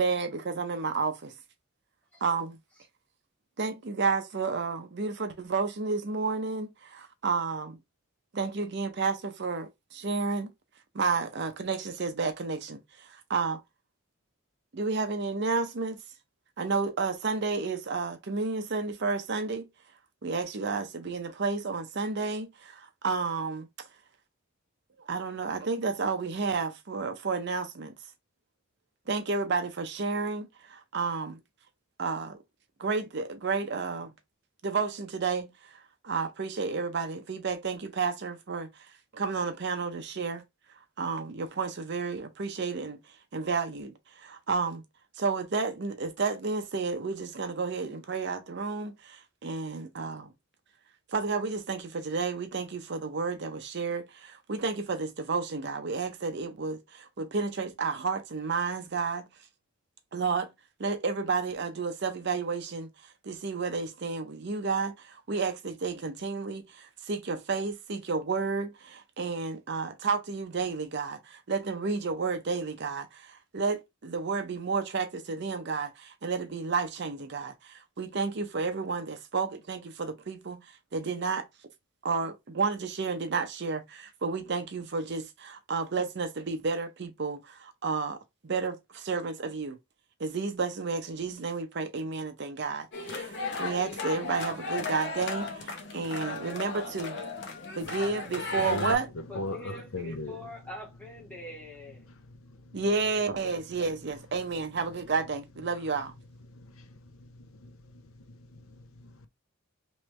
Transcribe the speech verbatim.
bad because I'm in my office. Um, thank you guys for a beautiful devotion this morning. Um, thank you again, Pastor, for sharing. My uh, connection says bad connection. Uh, do we have any announcements? I know uh, Sunday is uh, Communion Sunday, first Sunday. We ask you guys to be in the place on Sunday. Um, I don't know. I think that's all we have for, for announcements. Thank everybody for sharing. Um, uh, great, great uh, devotion today. I uh, appreciate everybody feedback. Thank you, Pastor, for coming on the panel to share. Um, your points were very appreciated and, and valued. Um, so with that, if that being said, we're just going to go ahead and pray out the room. And uh, Father God, we just thank you for today. We thank you for the word that was shared. We thank you for this devotion, God. We ask that it would, would penetrate our hearts and minds, God. Lord, let everybody uh, do a self-evaluation to see where they stand with you, God. We ask that they continually seek your face, seek your word, and uh, talk to you daily, God. Let them read your word daily, God. Let the word be more attractive to them, God, and let it be life-changing, God. We thank you for everyone that spoke. Thank you for the people that did not or wanted to share and did not share. But we thank you for just uh, blessing us to be better people, uh, better servants of you. It's these blessings we ask in Jesus' name we pray, amen, and thank God. We ask that everybody have a good God day. And remember to forgive before what? Before offended. Before offended. Yes, yes, yes. Amen. Have a good God day. We love you all.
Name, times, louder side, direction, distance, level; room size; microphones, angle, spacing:
voice 1, 0.0-1.3 2.2-2.6 3.6-7.8 8.3-10.5 10.9-13.6 14.7-16.0 16.6-19.6 20.2-23.7 25.1-27.9 29.1-31.4 32.0-32.4 32.8-34.1 34.6-35.7 36.0-38.7 39.1-40.4 41.0-43.0 43.3-44.8 45.2-50.3 51.1-59.3 60.1-60.5 60.8-62.9 63.2-80.6 80.9-81.4 82.0-88.2 88.4-89.8 90.2-97.2 97.7-99.1 102.7-106.1, right 4 dB, 55° right, 0.6 m, -31 dB
sound 1, 92.9-99.0, left 3 dB, 55° left, 0.8 m, -35 dB
voice 2, 98.6-98.9 99.3-100.4 102.4-102.8 106.5-108.0 108.3-109.2, left 2 dB, 80° left, 0.6 m, -39 dB
voice 3, 99.3-102.1, left 1 dB, 5° left, 1.5 m, -44 dB
3.1 x 3.1 x 3.1 m
head